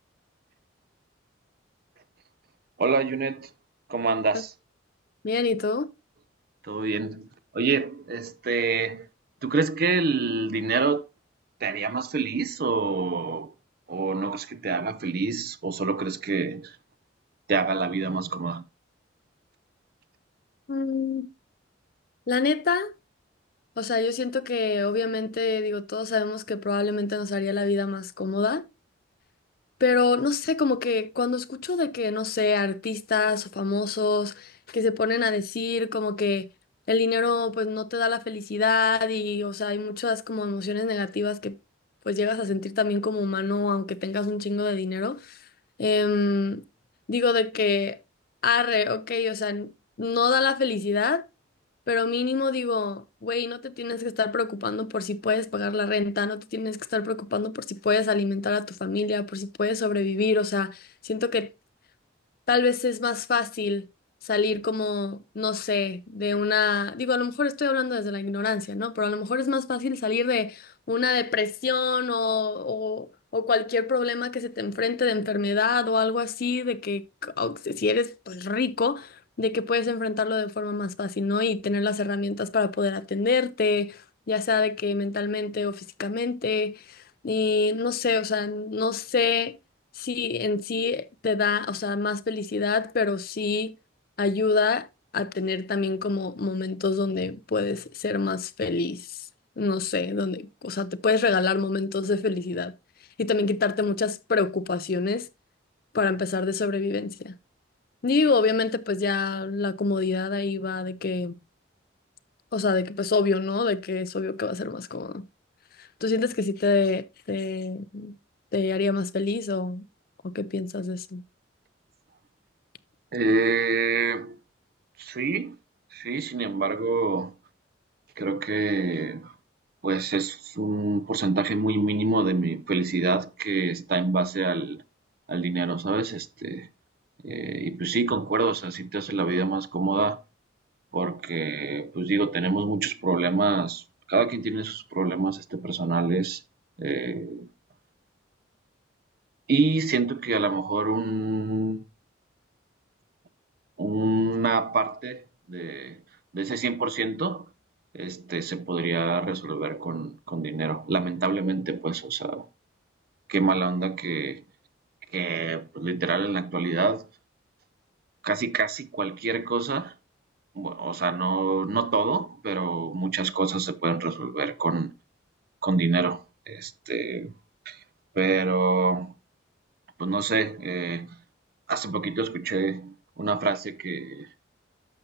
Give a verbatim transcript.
Hola Junet, ¿cómo andas? Bien, ¿y tú? ¿Todo bien? Oye, este, ¿tú crees que el dinero te haría más feliz o, o no crees que te haga feliz o solo crees que te haga la vida más cómoda? Mm, la neta, o sea, yo siento que obviamente, digo, todos sabemos que probablemente nos haría la vida más cómoda, pero no sé, como que cuando escucho de que, no sé, artistas o famosos que se ponen a decir como que el dinero pues no te da la felicidad y, o sea, hay muchas como emociones negativas que pues llegas a sentir también como humano aunque tengas un chingo de dinero. Em, Digo de que, arre, ok, o sea, no da la felicidad, pero mínimo digo, güey, no te tienes que estar preocupando por si puedes pagar la renta, no te tienes que estar preocupando por si puedes alimentar a tu familia, por si puedes sobrevivir, o sea, siento que tal vez es más fácil salir como, no sé, de una, digo, a lo mejor estoy hablando desde la ignorancia, ¿no? Pero a lo mejor es más fácil salir de una depresión o, o, o cualquier problema que se te enfrente de enfermedad o algo así, de que o si eres pues rico, de que puedes enfrentarlo de forma más fácil, ¿no? Y tener las herramientas para poder atenderte, ya sea de que mentalmente o físicamente. Y no sé, o sea, no sé sí, en sí te da, o sea, más felicidad, pero sí ayuda a tener también como momentos donde puedes ser más feliz. No sé, donde, o sea, te puedes regalar momentos de felicidad y también quitarte muchas preocupaciones para empezar de sobrevivencia. Digo, obviamente, pues ya la comodidad ahí va de que, o sea, de que pues obvio, ¿no? De que es obvio que va a ser más cómodo. ¿Tú sientes que sí te, te, te haría más feliz o, o qué piensas de eso? Eh, sí, sí, sin embargo, creo que pues es un porcentaje muy mínimo de mi felicidad que está en base al, al dinero, ¿sabes? Este, eh, y pues sí, concuerdo, o sea, sí te hace la vida más cómoda porque, pues digo, tenemos muchos problemas, cada quien tiene sus problemas este, personales, eh, y siento que a lo mejor un, una parte de, de ese cien por ciento este, se podría resolver con, con dinero. Lamentablemente, pues, o sea, qué mala onda que, que pues, literal en la actualidad casi casi cualquier cosa, bueno, o sea, no, no todo, pero muchas cosas se pueden resolver con, con dinero. Este, pero, pues no sé, eh, hace poquito escuché una frase que,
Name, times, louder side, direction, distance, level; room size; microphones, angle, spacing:
voice 1, 2.8-3.5 3.9-4.5 6.6-7.3 7.5-9.1 9.4-11.0 11.6-13.5 13.9-16.7 17.5-18.6 123.1-124.4 125.0-125.6 125.9-127.3 128.2-129.3 129.8-134.8 135.3-136.7 137.2-140.2 140.9-143.8 144.1-146.4 146.8-147.5 149.5-151.8 153.8-156.0 156.3-157.4 157.9-162.5 163.3-164.4 165.1-167.1 168.2-169.9 170.6-174.9 175.6-177.3 177.7-177.8 178.1-179.1 180.0-181.2 181.7-184.3, right 3 dB, 50° right, 0.6 m, -26 dB
voice 2, 5.2-5.9 20.7-21.3 22.3-22.9 23.8-28.6 29.8-36.5 36.9-41.5 42.1-45.4 45.8-46.6 47.1-48.0 48.4-49.7 50.0-51.2 51.9-61.5 62.5-63.9 64.2-84.0 84.3-87.0 87.2-89.6 90.0-93.7 94.2-94.9 95.1-99.2 99.6-102.7 103.2-105.3 105.9-107.4 108.0-111.4 112.5-115.2 116.0-118.2 118.5-119.8 120.2-121.2, left 4 dB, 50° left, 0.5 m, -26 dB
11.5 x 6.7 x 2.8 m
head